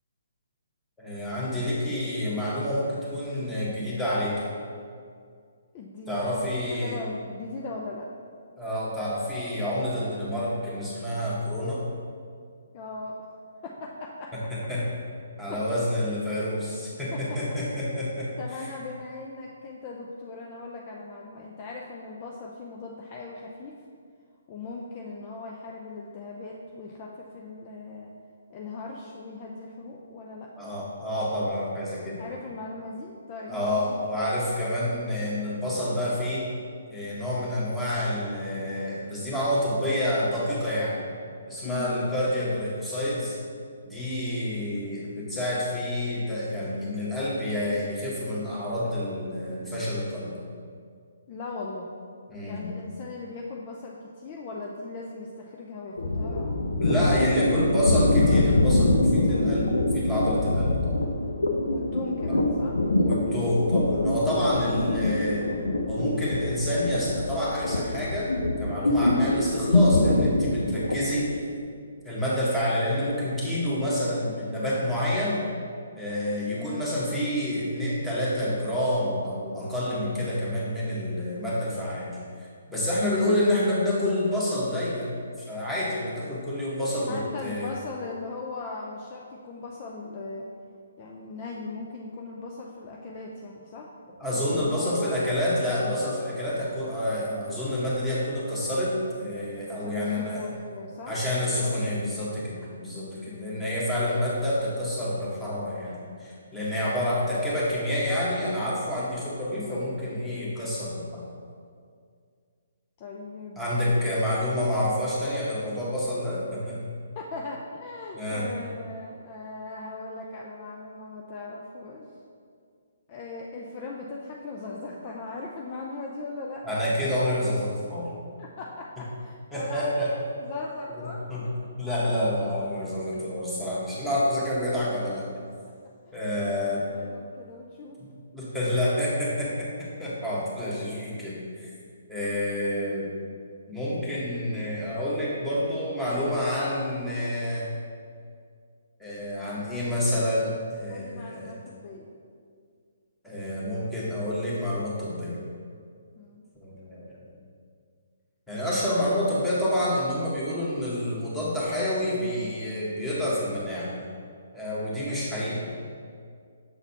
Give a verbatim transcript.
آه، عندي ليكي معلومة ممكن تكون جديدة عليكي. اديني تعرفي حاجة جديدة ولا لأ؟ آه تعرفي عملة الدنمارك كان اسمها كورونا. اه. على وزن الفيروس. طب انا بما انك انت دكتور، انا اقول لك على معلومة. انت عارف ان البصل فيه مضاد حيوي خفيف، وممكن ان هو يحارب الالتهابات ويخفف ال- الهرش ويهدي الحروق ولا لا؟ اه اه طبعا حاجة زي كده. عارف المعلومة دي؟ طيب اه ماشي. وعارف كمان ان البصل بقى فيه آه، نوع من انواع ال- آه، بس دي معلومة طبية دقيقة يعني، اسمها الكاردياك جلايكوسايدز. دي بتساعد في ت- يعني ان القلب ي- يخف من اعراض ال- الفشل القلبي. لا والله. يعني مم. الانسان اللي بياكل بصل كتير، ولا دي لازم يستخرجها وياخدها؟ لا، هي اللي ياكل بصل كتير، البصل مفيد للقلب ومفيد لعضلة القلب طبعا. والثوم كمان صح؟ والثوم طبعا، هو طبعا ال- هو ممكن الانسان يست... طبعا احسن حاجه كمعلومه عامه الاستخلاص، لان انت بتركزي الماده الفعاله، لان ممكن كيلو مثلا من نبات معين آه، يكون مثلا فيه اتنين تلاتة جرام او اقل من كده كمان من الماده الفعاله. بس احنا بنقول ان احنا بناكل بصل دايما، فعادي يعني تاكل كل يوم بصل وت... حتى البصل اللي هو مش شرط يكون بصل آه، يعني ني، ممكن يكون البصل في الأكلات يعني صح؟ اظن البصل في الاكلات، لا البصل في الاكلات هتكون آه، اظن الماده دي هتكون اتكسرت آه، او عشان يعني أنا السخونية صح؟ عشان السخونيه، بالظبط كده بالظبط كده، لان هي فعلا ماده بتتكسر بالحراره يعني، لان هي عباره عن تركيبها الكيميائي يعني انا عارفه عندي خبره بيه، فممكن ايه يتكسر بالحراره. طيب عندك آه، معلومه ما اعرفهاش تانية غير موضوع البصل ده؟ آه. آه، هقول لك على معلومة ما تعرفوش. آه، الفئران بتضحك لو زغزغتها، عارف المعلومة دي ولا لأ؟ انا اكيد عمري ما زغزغت حمار. ولا عمرك بتزغزغ حمار؟ لا لا لا، عمري ما زغزغت حمار الصراحه، عشان اعرف اذا كان بيضحك ولا لا. طب آه، جرب كده وتشوف. لا. حاضر ماشي، مش مشكلة. آه، ممكن آه، أقول لك برضو معلومة عن آه، آه، عن إيه مثلا قول لي آه، معلومات طبية. آه، ممكن أقول لك معلومات طبية. مم. يعني أشهر معلومة طبية طبعا إن هم بيقولوا إن المضاد حيوي بي- بيضعف المناعة، آه، ودي مش حقيقة.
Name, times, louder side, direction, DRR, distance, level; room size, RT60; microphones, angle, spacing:
voice 1, 1.0-4.3 6.1-7.0 8.6-11.8 14.3-14.8 15.4-18.3 30.6-32.2 33.5-36.4 36.9-41.0 41.5-43.4 43.8-50.3 52.3-52.7 56.8-61.0 62.9-65.5 65.9-68.3 68.6-71.3 72.0-75.4 75.9-82.1 82.4-85.1 85.4-87.7 94.2-100.4 101.1-111.3 113.6-116.8 118.1-118.5 126.6-128.1 129.5-130.1 130.9-131.4 131.8-135.3 136.1-136.8 138.3-141.7 142.1-143.1 143.7-147.7 149.0-151.5 153.2-155.4 156.6-157.3 158.5-163.9 164.5-165.7, left 1 dB, 5° left, -8 dB, 1.5 m, -28 dB
voice 2, 5.7-8.1 12.7-13.3 13.6-14.3 17.1-17.4 18.4-23.8 24.5-28.1 28.5-30.5 32.2-34.0 41.6-42.0 51.3-51.9 52.4-56.5 57.2-57.5 61.7-62.9 76.5-77.1 87.1-90.5 91.0-93.9 94.4-95.2 99.7-101.2 103.3-103.8 113.0-114.5 117.2-122.1 123.1-126.7 128.4-131.3 136.1-138.0 141.2-141.7 150.9-152.1 156.2-156.5, left 3 dB, 35° left, -2 dB, 0.5 m, -39 dB
sound 1, 56.0-71.4, left 2 dB, 80° left, 0.7 m, -24 dB
6.8 x 4.0 x 4.1 m, 2.2 s
figure-of-eight pair, 135°, 0 cm